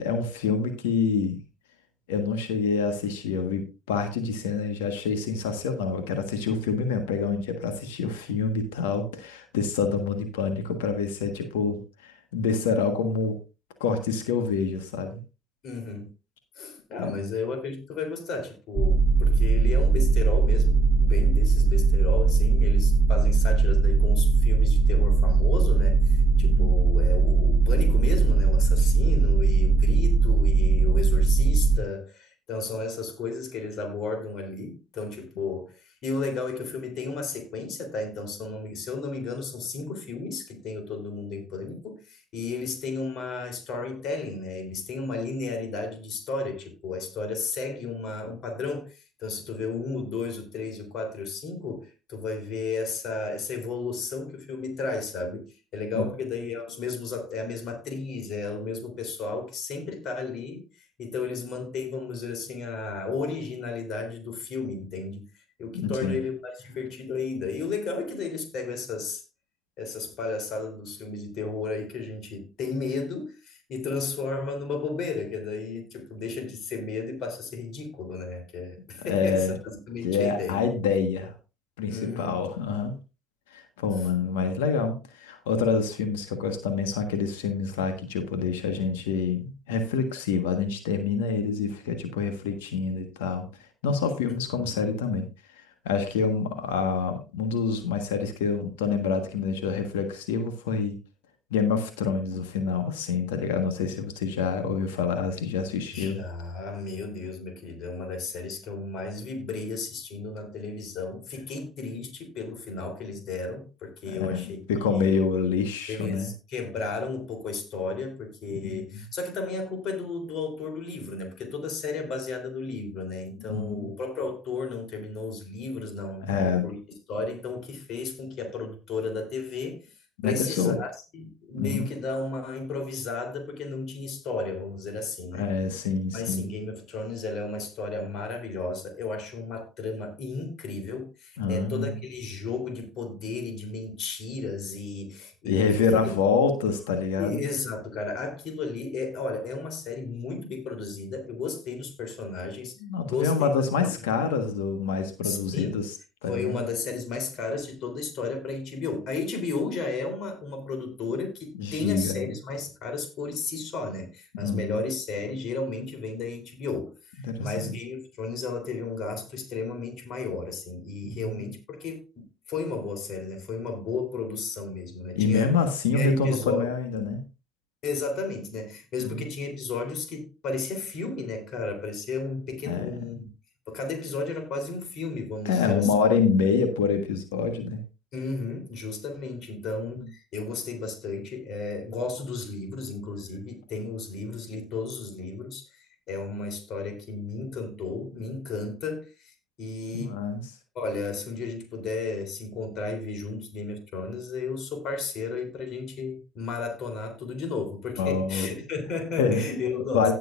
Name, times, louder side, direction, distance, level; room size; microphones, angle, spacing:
voice 1, 0.0-1.4 2.1-13.4 13.8-15.2 17.0-17.2 26.4-26.7 30.8-31.0 55.9-56.1 65.7-66.2 79.0-79.6 80.0-81.3 81.8-82.9 83.5-93.5 93.8-95.3 95.8-101.0 101.5-106.2 114.1-116.3 118.5-119.0 123.5-123.9 126.2-126.7 130.2-130.8 131.5-131.9 135.3-136.5 141.4-142.0 145.4-147.5 152.8-155.9 156.2-156.6 161.6-162.3 164.4-164.8 167.2-167.8 171.0-171.5 175.1-177.2 179.0-179.2 182.7-182.9 185.4-187.8 190.0-190.1 199.9-200.4 208.0-208.5 209.2-209.4 209.9-210.1, left 5 dB, 85° left, 1.4 m, -27 dB
voice 2, 15.6-16.1 16.6-60.7 61.0-65.2 65.6-69.2 69.8-79.6 79.9-80.6 81.9-82.4 83.9-84.1 94.3-94.7 105.9-114.6 114.8-115.1 115.9-126.8 127.1-129.8 130.2-130.9 131.1-135.5 136.1-146.5 147.2-152.7 153.1-153.9 155.2-155.8 156.3-175.6 175.9-176.7 177.8-183.3 183.7-185.9 188.1-199.3 199.6-200.2 200.8-210.1, left 4 dB, 60° left, 3.5 m, -33 dB
sound 1, 18.8-31.8, right 4 dB, 35° right, 1.1 m, -20 dB
17.5 x 6.6 x 2.5 m
hypercardioid pair, 55°, 0 cm